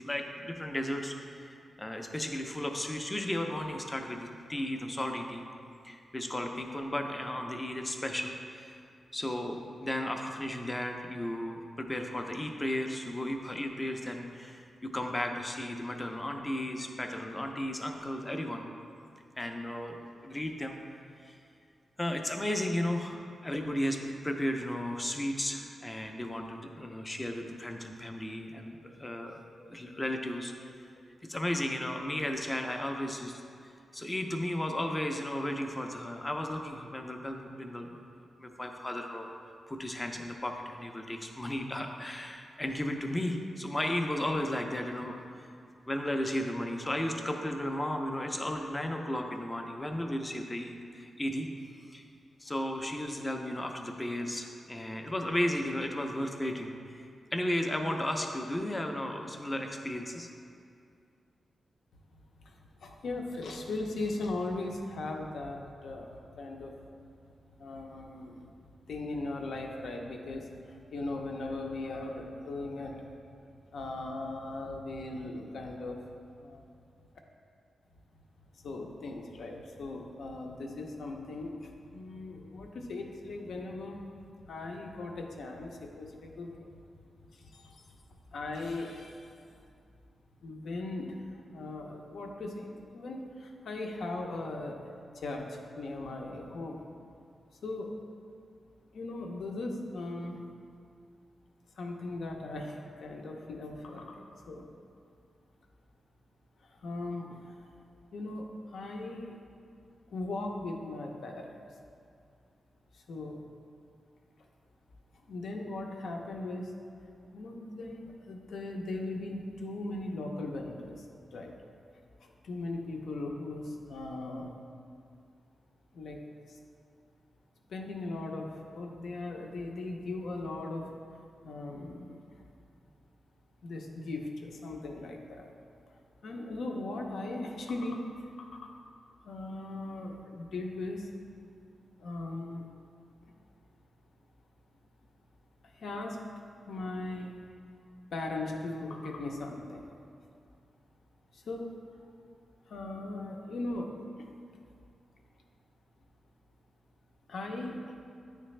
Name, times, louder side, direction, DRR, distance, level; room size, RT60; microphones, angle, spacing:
voice 1, 0.0-5.5 5.8-8.7 9.1-18.6 19.4-20.0 20.2-20.8 21.2-21.4 22.0-30.5 31.3-33.4 33.9-38.0 38.4-39.3 39.7-45.2 45.9-51.5 51.9-52.0 52.4-60.3, left 1 dB, 15° left, 3 dB, 0.4 m, -34 dB
voice 2, 62.4-66.8 67.6-68.5 68.9-73.1 73.7-76.0 76.4-76.6 78.6-84.0 84.5-86.7 87.3-87.8 88.3-89.3 90.4-91.2 91.5-94.8 95.1-96.8 97.6-97.9 98.9-100.4 101.8-104.6 106.6-107.6 108.1-109.4 110.1-111.6 112.9-113.4 115.3-116.7 117.3-121.1 121.3-121.5 122.2-124.5 125.9-126.2 126.5-126.6 127.7-130.9 131.4-132.2 133.6-135.5 136.2-138.1 138.4-138.7 139.2-141.1 142.0-142.7 145.6-146.2 146.7-147.3 148.1-150.0 151.3-151.7 152.7-153.9 154.2-154.3 157.3-157.8, left 2 dB, 75° left, 1 dB, 0.6 m, -38 dB
9.5 x 3.3 x 3.2 m, 2.4 s
wide cardioid pair, 145°, 0 cm